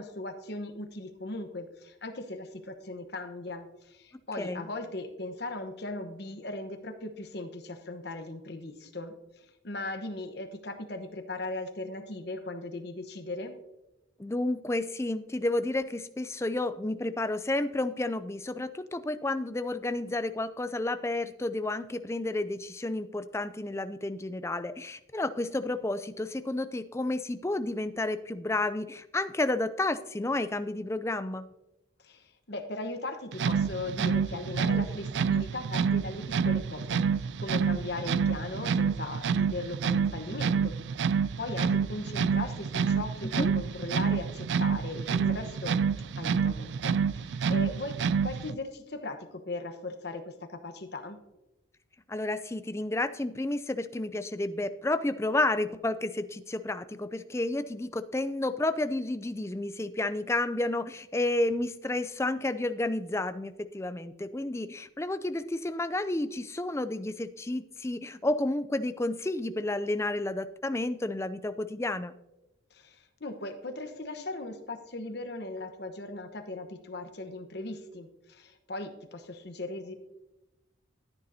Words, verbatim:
su azioni utili comunque, anche se la situazione cambia. Poi a Ok. volte pensare a un piano B rende proprio più semplice affrontare l'imprevisto. Ma dimmi, eh, ti capita di preparare alternative quando devi decidere? Dunque sì, ti devo dire che spesso io mi preparo sempre un piano B, soprattutto poi quando devo organizzare qualcosa all'aperto, devo anche prendere decisioni importanti nella vita in generale. Però a questo proposito, secondo te come si può diventare più bravi anche ad adattarsi, no, ai cambi di programma? Beh, per aiutarti ti posso dire che allenare la flessibilità parte dalle piccole cose, come cambiare il piano senza viverlo come un fallimento. Poi anche concentrarsi su ciò che puoi controllare e accettare, e il resto aiuta molto. Eh, vuoi qualche esercizio pratico per rafforzare questa capacità? Allora sì, ti ringrazio in primis perché mi piacerebbe proprio provare qualche esercizio pratico, perché io ti dico, tendo proprio ad irrigidirmi se i piani cambiano e mi stresso anche a riorganizzarmi effettivamente. Quindi volevo chiederti se magari ci sono degli esercizi o comunque dei consigli per allenare l'adattamento nella vita quotidiana. Dunque, potresti lasciare uno spazio libero nella tua giornata per abituarti agli imprevisti. Poi ti posso suggerire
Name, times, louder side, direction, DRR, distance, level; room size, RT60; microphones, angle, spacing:
voice 1, 0.0-13.5 32.0-37.0 37.4-45.8 46.2-51.2 72.7-79.9, left 2 dB, 55° left, 7 dB, 1.1 m, -38 dB
voice 2, 4.4-4.7 14.2-31.5 43.4-43.5 52.1-72.1, left 2 dB, 15° left, 11 dB, 0.4 m, -31 dB
sound 1, 33.3-48.5, right 6 dB, 65° right, 0.3 m, -28 dB
14.0 x 9.4 x 2.8 m, 0.95 s
head